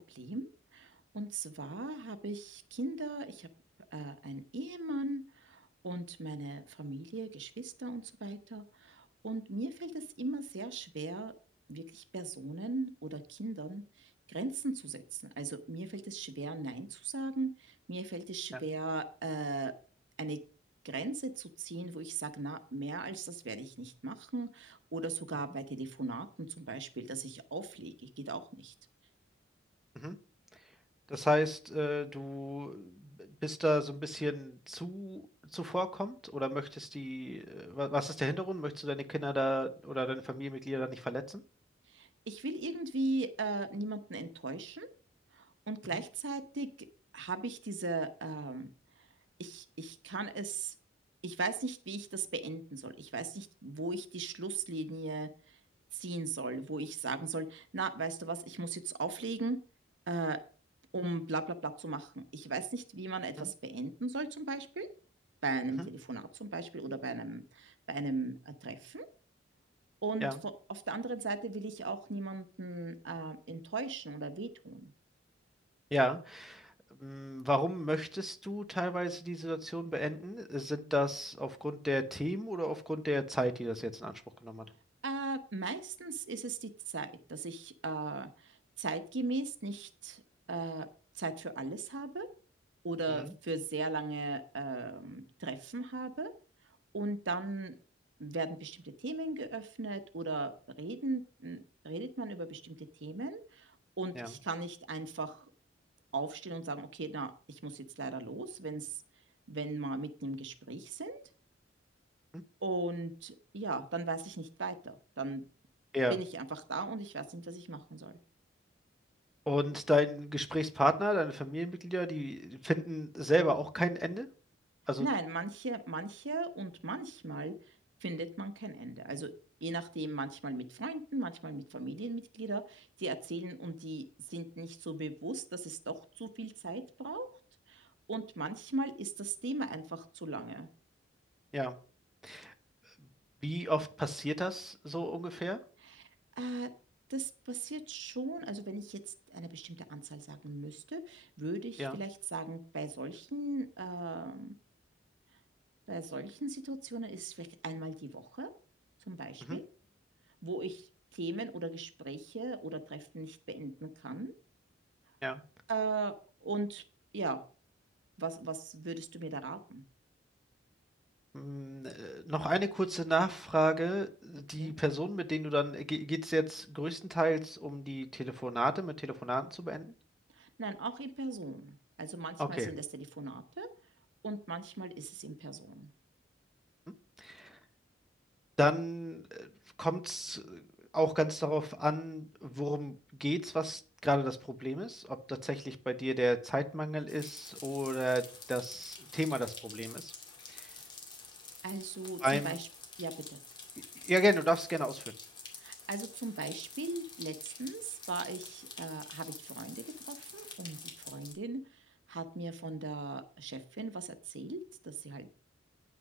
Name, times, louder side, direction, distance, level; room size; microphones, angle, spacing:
voice 1, 0.1-3.5 3.9-11.3 11.7-19.7 20.2-20.4 20.8-28.7 41.9-44.9 45.3-46.7 47.1-48.7 49.4-50.7 51.2-55.3 55.9-59.6 60.1-60.4 60.9-64.9 65.4-69.1 70.0-74.9 85.0-88.5 88.8-90.2 90.5-90.9 91.1-92.3 92.8-96.3 96.9-97.7 98.2-103.7 104.0-105.4 106.1-108.9 109.5-111.2 112.6-115.4 116.1-118.2 125.0-127.5 128.0-129.3 129.6-137.3 137.7-140.7 145.9-146.1 146.4-146.7 147.1-149.0 149.3-154.6 155.9-158.5 159.1-159.6 160.4-160.9 161.1-164.3 165.7-166.1 166.4-166.8 167.1-167.4 168.2-169.8 174.6-174.7 180.4-183.7 184.2-185.9 200.6-200.8 201.6-202.7 203.0-203.4 205.6-211.6 212.1-215.3, right 3 dB, 70° right, 1.0 m, -38 dB
voice 2, 31.1-35.2 35.5-41.4 45.9-46.0 63.4-63.5 65.8-65.9 70.2-70.4 75.9-76.7 77.0-84.1 84.4-84.7 93.1-93.3 104.1-104.3 112.3-112.4 115.9-116.2 119.5-124.3 124.9-125.1 141.5-141.7 142.2-142.5 143.4-145.6 151.8-152.0 159.4-159.6 165.2-165.4 171.3-179.9 182.4-182.7 187.2-187.6 188.6-189.5 189.8-190.6 190.9-192.9 193.2-200.1 200.5-200.7 202.2-202.6 204.0-205.1, equal, ahead, 0.9 m, -33 dB
sound 1, 197.1-211.3, left 4 dB, 25° left, 2.2 m, -48 dB
9.8 x 5.9 x 6.0 m
head